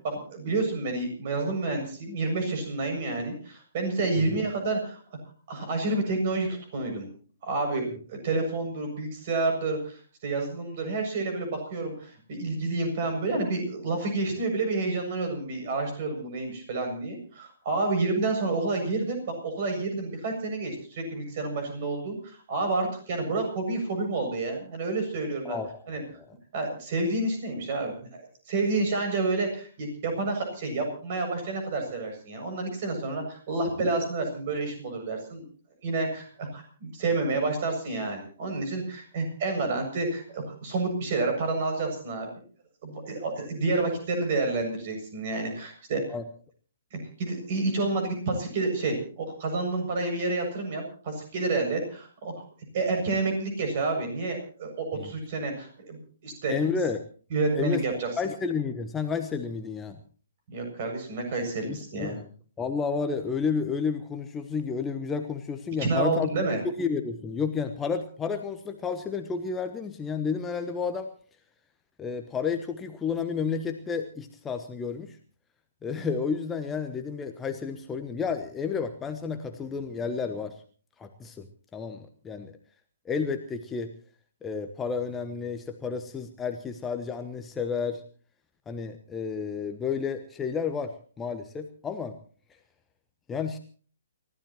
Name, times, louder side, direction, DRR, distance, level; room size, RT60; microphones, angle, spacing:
voice 1, 0.0-5.0 5.5-7.1 7.4-25.6 25.9-26.0 26.5-35.4 35.8-42.3 42.8-46.0 46.9-52.3 52.7-56.5 57.3-58.1 60.5-62.2 65.8-66.6, right 3 dB, 40° right, 5 dB, 7.2 m, -29 dB
voice 2, 56.5-57.0 57.5-57.8 58.2-60.0 61.6-62.2 62.6-66.3 66.6-71.1 72.0-75.2 75.8-80.6 81.0-81.5 81.7-82.6 83.0-83.9 84.4-88.0 88.7-92.2 93.3-93.6, left 5 dB, 10° left, 6 dB, 1.1 m, -31 dB
29.5 x 15.0 x 3.0 m, 0.43 s
figure-of-eight pair, 125°, 0 cm